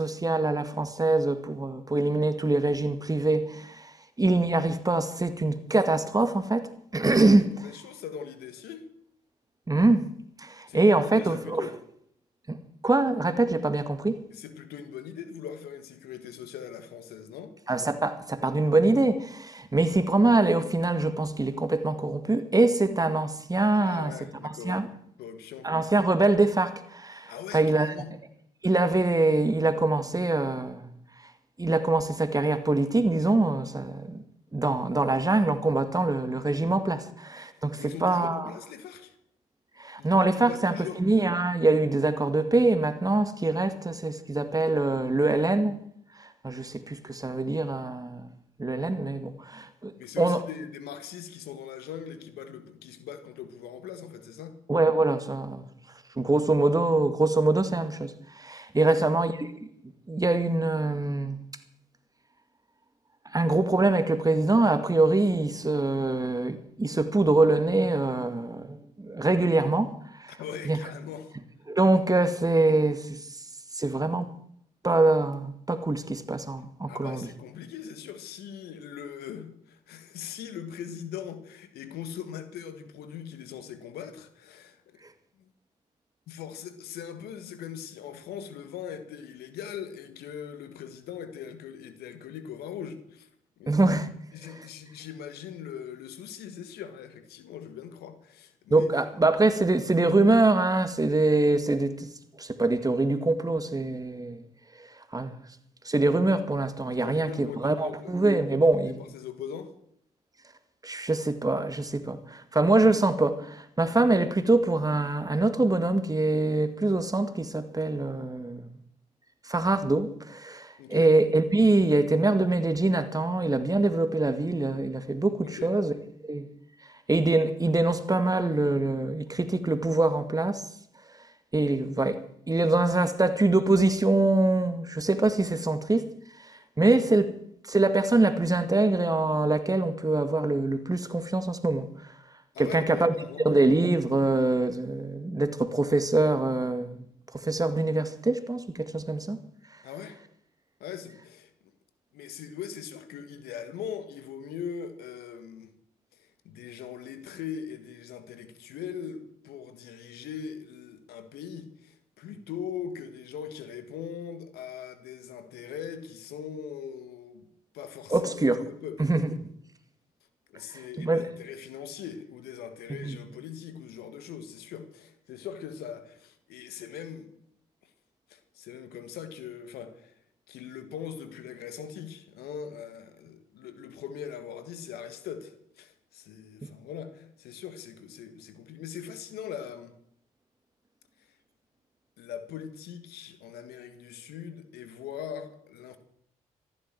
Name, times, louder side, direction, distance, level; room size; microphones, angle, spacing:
voice 1, 0.0-3.9 4.2-7.7 9.7-10.1 10.4-11.7 12.5-12.6 12.8-14.2 17.7-24.1 24.6-24.9 25.6-27.9 28.6-30.9 31.6-34.2 34.5-38.5 39.8-45.8 46.2-48.3 48.6-50.4 54.7-55.6 56.2-59.3 59.6-59.7 60.1-61.4 63.3-70.3 70.7-70.8 71.7-73.3 73.7-74.3 74.8-77.3 93.7-94.1 98.7-102.1 102.4-104.4 104.8-105.3 105.9-109.0 110.8-118.7 119.5-125.9 126.2-126.5 127.1-130.6 131.5-136.1 136.5-137.3 137.7-141.9 142.6-143.1 143.4-147.0 147.3-149.4 168.1-168.6 169.0-169.3 171.0-171.3 173.0-173.2, right 2 dB, 20° right, 2.1 m, -24 dB
voice 2, 7.3-8.9 10.7-11.7 14.3-17.5 23.7-24.8 25.2-25.7 27.3-28.1 37.5-39.2 39.8-41.0 49.9-54.6 58.8-59.1 70.3-71.3 76.9-84.8 85.4-85.5 86.3-93.3 93.6-93.8 94.3-98.9 106.9-108.2 108.5-109.7 120.8-121.1 125.4-125.7 136.5-136.6 142.5-143.5 149.8-150.2 150.8-151.5 152.1-155.7 156.2-167.4 167.7-169.1 170.5-177.3 178.3-180.1 180.5-189.9 192.2-196.0, left 8 dB, 80° left, 1.7 m, -41 dB
14.5 x 11.5 x 7.7 m
hypercardioid pair, 50°, 16 cm